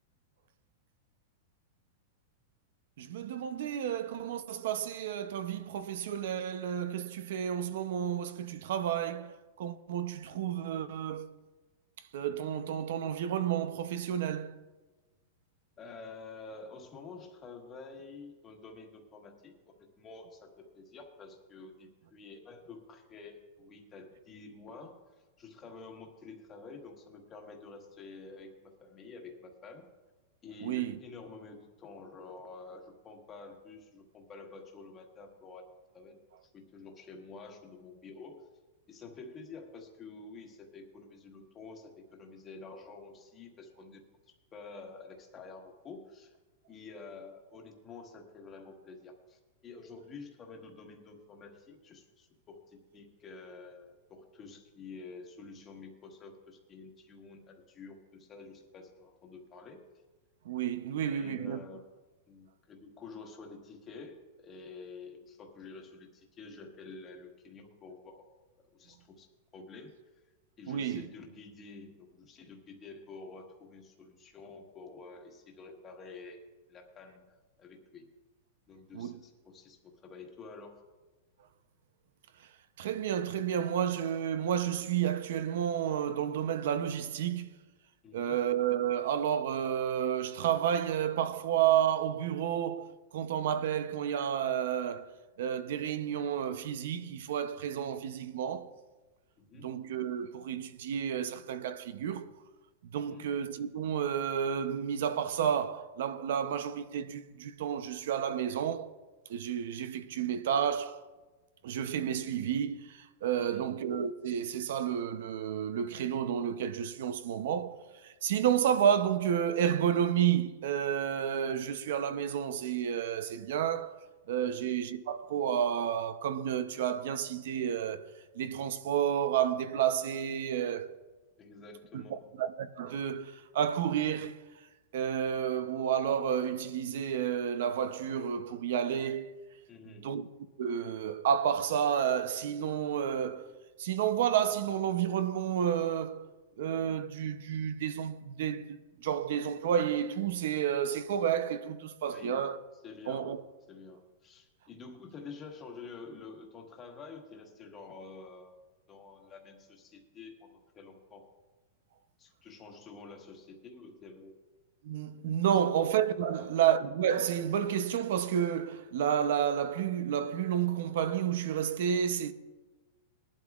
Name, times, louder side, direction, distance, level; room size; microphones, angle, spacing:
voice 1, 3.0-11.3 12.1-14.5 30.6-31.0 60.5-61.6 70.7-71.1 78.9-79.2 82.8-87.6 88.1-95.1 95.4-98.7 99.6-102.3 102.9-108.9 109.3-111.0 111.6-124.0 124.3-130.9 131.9-134.4 134.9-139.3 140.0-140.3 140.6-143.4 143.8-146.3 146.6-152.6 153.1-153.4 164.8-172.3, right 9 dB, 60° right, 0.6 m, -31 dB
voice 2, 15.8-25.0 25.4-29.9 30.4-35.7 35.9-38.5 38.9-46.3 46.7-59.8 60.9-61.9 62.3-68.3 68.7-69.3 69.5-70.2 70.6-78.1 78.7-80.8 88.0-88.4 99.4-99.7 103.1-103.2 113.4-113.8 124.4-124.7 131.4-132.3 139.7-140.1 152.1-152.4 152.8-153.3 153.7-158.6 158.9-161.2 162.2-164.4 165.6-165.8 166.3-166.5, left 4 dB, 15° left, 1.5 m, -49 dB
20.5 x 11.5 x 2.4 m
supercardioid pair, 175°, 0 cm